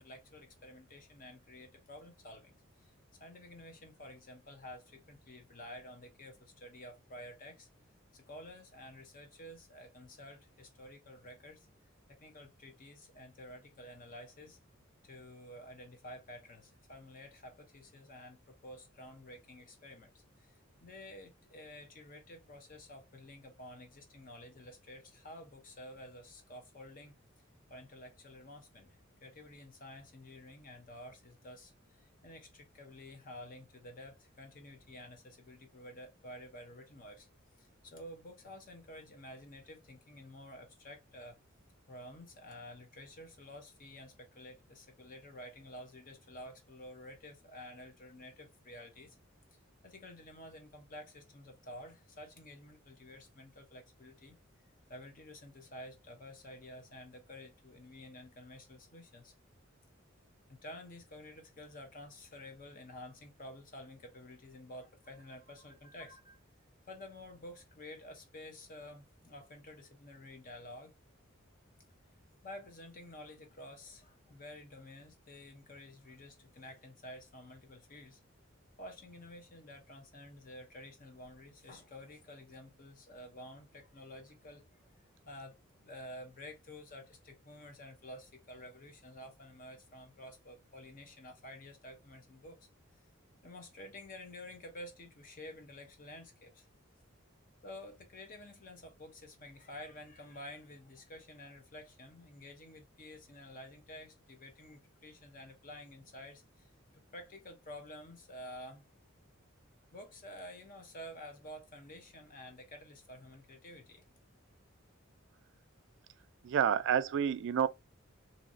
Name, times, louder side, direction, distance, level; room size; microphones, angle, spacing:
voice 1, 0.0-2.9 3.2-7.7 8.1-11.7 12.1-14.6 15.0-27.2 27.7-37.3 37.6-41.4 41.9-49.2 49.8-54.4 54.9-59.3 60.5-66.4 66.9-70.9 72.4-78.2 78.8-84.7 85.3-85.6 85.8-92.7 93.4-96.7 97.6-106.7 107.1-108.8 109.9-114.2, left 1 dB, 45° left, 0.9 m, -51 dB
voice 2, 116.4-117.7, right 8 dB, 60° right, 0.3 m, -29 dB
2.8 x 2.7 x 2.6 m
head